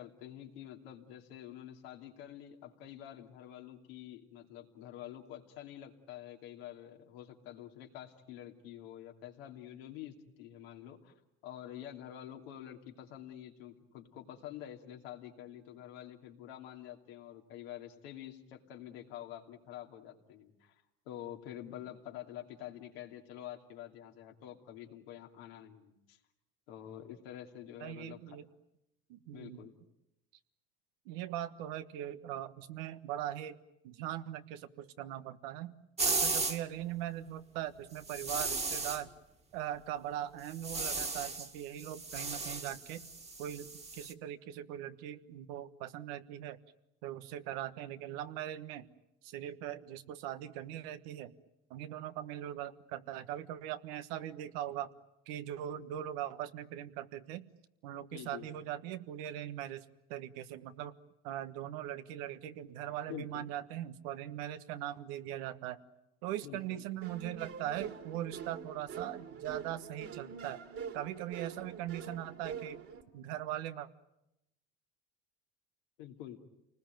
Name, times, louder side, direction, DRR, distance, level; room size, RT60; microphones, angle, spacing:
voice 1, 0.0-11.1 11.4-26.2 26.7-28.4 29.3-29.8 58.1-58.5 63.1-63.5 66.4-66.8 76.0-76.4, left 11 dB, 85° left, 2 dB, 2.8 m, -48 dB
voice 2, 27.8-28.5 29.1-29.6 31.0-33.6 33.8-39.1 39.5-43.1 43.4-46.6 47.0-48.9 49.2-51.3 51.7-54.9 55.3-57.4 57.8-60.9 61.2-65.8 66.2-70.6 70.9-72.8 73.1-73.9, right 12 dB, 80° right, 11 dB, 1.4 m, -40 dB
sound 1, 36.0-36.6 38.1-39.0 40.5-41.5 41.8-44.1, right 3 dB, 20° right, 2.1 m, -35 dB
sound 2, 67.0-73.0, right 7 dB, 50° right, 3.0 m, -45 dB
29.0 x 20.0 x 9.1 m, 0.88 s
hypercardioid pair, 75°, 30 cm